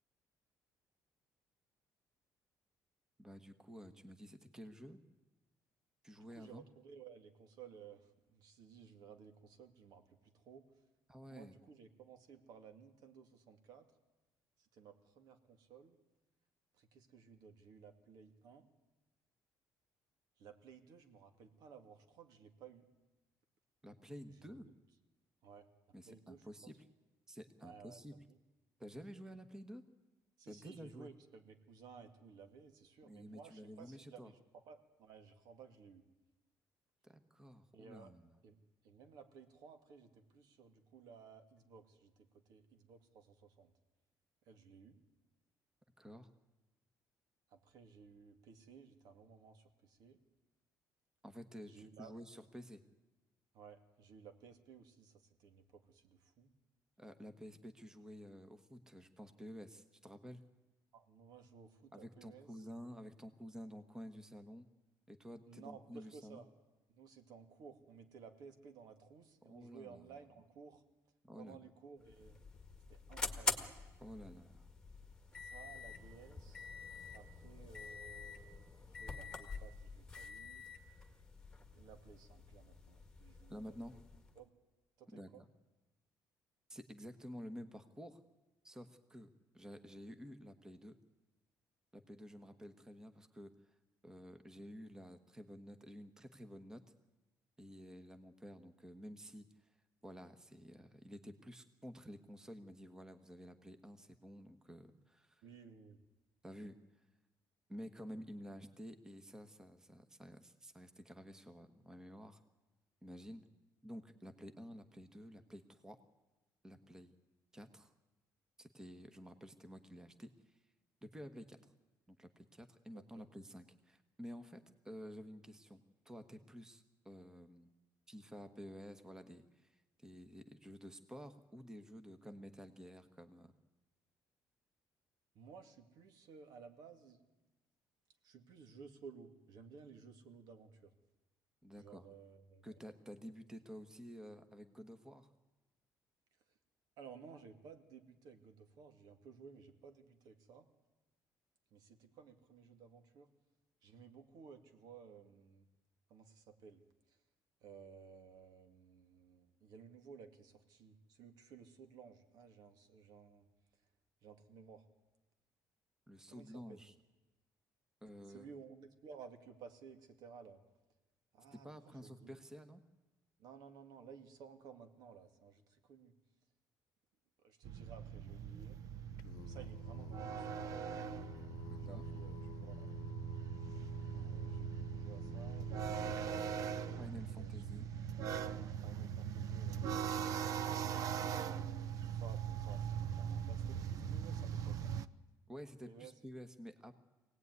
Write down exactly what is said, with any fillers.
Bah, du coup, euh, tu m'as dit c'était quel jeu? Tu Du jouais coup, j'ai avant? retrouvé ouais, les consoles. euh, je me suis dit, je vais regarder les consoles, je me rappelais plus trop. Ah Moi, ouais, du coup, j'ai commencé par la Nintendo soixante-quatre. C'était ma première console. Après, qu'est-ce que j'ai eu d'autre? J'ai eu la Play un. La Play deux, je me rappelle pas l'avoir. Je crois que je l'ai pas eu. la Play J'ai un deux. doute. Ouais, la Mais Play c'est deux, je crois impossible. que... C'est Ouais, ouais, ça impossible. fait. T'as jamais joué à la Play deux? Si, T'as si, déjà j'ai joué. joué parce que mes cousins et tout, ils l'avaient, c'est sûr. Mais Mais mais moi, tu je sais l'avais pas jamais si chez je l'avais. Je toi. crois pas. Ouais, je crois pas que je l'ai eu. D'accord. Et, Oula. euh, et, et même la Play trois, après, j'étais plus sur du coup la Xbox. J'étais côté Xbox trois cent soixante. Elle, je l'ai eu. D'accord. Après, j'ai eu P C. J'étais un long moment sur P C. En fait, t'es- J'ai tu, eu tu jouais la... sur P C. Ouais, j'ai eu la P S P aussi. Ça, c'était une époque aussi de fou. Euh, la P S P, tu jouais euh, au foot, je pense P E S, tu te rappelles? Ah, moi, je jouais au foot à Avec ton P E S. cousin, avec ton cousin dans le coin du salon. Et toi, t'es dans le Non, coin du pire que salon. ça. Nous, c'était en cours. On mettait la P S P dans la trousse et on Oh là jouait là. online en cours Oh là pendant les là. cours et c'était incroyable. Oh là là. Ça, la D S. Après, euh, oui, la Play quatre, je l'ai pas eu. Et la Play cinq, là maintenant, que je Là joue. maintenant? Toi, toi, t'as eu quoi? D'accord. C'est exactement le même parcours, sauf que j'ai j'ai eu la Play deux. La Play deux, je me rappelle très bien parce que euh, j'ai eu la très bonne note, j'ai eu une très très bonne note. Et euh, là, mon père, donc euh, même si, voilà, c'est, euh, il était plus contre les consoles, il m'a dit, voilà, vous avez la Play un, c'est bon, donc euh, Oui, oui, oui. t'as vu. Mais quand même, il me l'a acheté et ça, ça, ça, ça, ça restait gravé sur euh, ma mémoire. Imagine. Donc, la Play un, la Play deux, la Play trois, la Play quatre. C'était, je me rappelle, c'était moi qui l'ai acheté. Depuis la Play quatre. Donc, la Play quatre et maintenant la Play cinq. Mais en fait, euh, j'avais une question. Toi, t'es plus euh, FIFA, P E S, voilà, des, des, des jeux de sport ou des jeux de, comme Metal Gear, comme... euh, Moi, je suis plus, euh, à la base, je suis plus jeu solo. J'aime bien les jeux solo d'aventure. Genre, D'accord. euh, Que t'as, t'as débuté toi aussi euh, avec God of War? alors non, j'ai pas débuté avec God of War, j'y ai un peu joué, mais j'ai pas débuté avec ça. Mais c'était quoi mes premiers jeux d'aventure? J'aimais beaucoup, euh, tu vois, euh, comment ça s'appelle? Euh, Il y a le nouveau là qui est sorti, celui où tu fais le saut de l'ange. Ah, j'ai un, j'ai un, j'ai un trou de mémoire. Le Comment saut il de s'appelle? l'ange. Euh, Celui où on explore avec le passé, et cetera là. C'était Ah, pas putain, j'ai Prince of oublié. Persia, non? Non, non, non, non, là il sort encore maintenant là, c'est un jeu très connu. Je te dirai après, j'ai oublié. Ça, il est vraiment cool celui-là. Tu D'accord. joues, euh, tu vois, euh, j'ai beaucoup joué à ça. Final Fantasy. Final Fantasy, ouais. Tout ça, tout ça, c'est putain. Bah, c'était plus P E S à l'époque, hein. Ouais, c'était plus P E S. P E S, mais ap-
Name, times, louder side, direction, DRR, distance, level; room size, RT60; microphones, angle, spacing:
voice 1, 3.2-5.0 6.0-6.6 11.1-11.5 23.8-24.7 25.9-26.8 27.3-28.1 28.8-29.9 30.5-31.1 33.1-34.3 37.0-38.4 46.0-46.3 51.2-52.8 57.0-60.4 61.9-64.7 65.1-66.4 69.4-70.2 71.2-71.6 74.0-74.7 83.5-83.9 85.1-85.3 86.7-88.2 88.6-89.3 89.5-91.0 91.9-93.5 94.0-96.8 97.6-99.8 100.0-105.4 106.4-106.8 107.7-112.4 113.0-113.5 113.8-116.0 116.6-117.1 117.5-117.9 118.6-120.6 121.0-121.7 122.1-127.7 128.1-133.5 141.6-142.0 142.6-145.3 166.1-166.9 168.0-168.5 171.5-172.8 181.7-182.1 187.0-187.9 195.5-196.9, equal, 10° right, 8 dB, 1.3 m, -52 dB
voice 2, 6.2-10.7 11.3-13.9 14.6-16.0 16.8-18.7 20.4-22.9 24.3-24.7 25.4-25.7 26.1-26.5 27.6-28.4 30.4-34.4 34.7-36.1 37.7-38.1 38.4-38.6 38.8-43.7 44.5-45.0 47.5-50.2 51.7-52.1 53.5-56.5 60.9-62.5 65.5-66.5 66.9-70.8 71.4-72.4 72.9-73.7 75.4-76.7 77.1-80.6 81.7-83.6 83.9-84.0 84.4-84.5 85.0-85.5 105.4-106.0 122.9-123.3 135.3-137.2 138.2-140.9 141.8-142.7 147.0-150.7 151.7-153.3 153.8-155.6 156.1-157.2 157.6-163.5 164.2-164.9 166.3-166.8 168.3-170.6 171.3-172.3 173.4-176.2 177.4-178.8 179.4-180.8 181.7-183.2 184.2-186.6 187.4-187.6 188.8-190.7 191.4-194.9 195.9-196.1, right 6 dB, 75° right, 6 dB, 2.5 m, -57 dB
sound 1, 72.0-84.4, left 3 dB, 10° left, 1.7 m, -46 dB
sound 2, 177.6-195.1, right 8 dB, 55° right, 0.7 m, -41 dB
Singing, 179.2-187.1, left 8 dB, 80° left, 0.9 m, -51 dB
25.0 x 18.0 x 9.6 m, 1.1 s
cardioid pair, 155°, 7 cm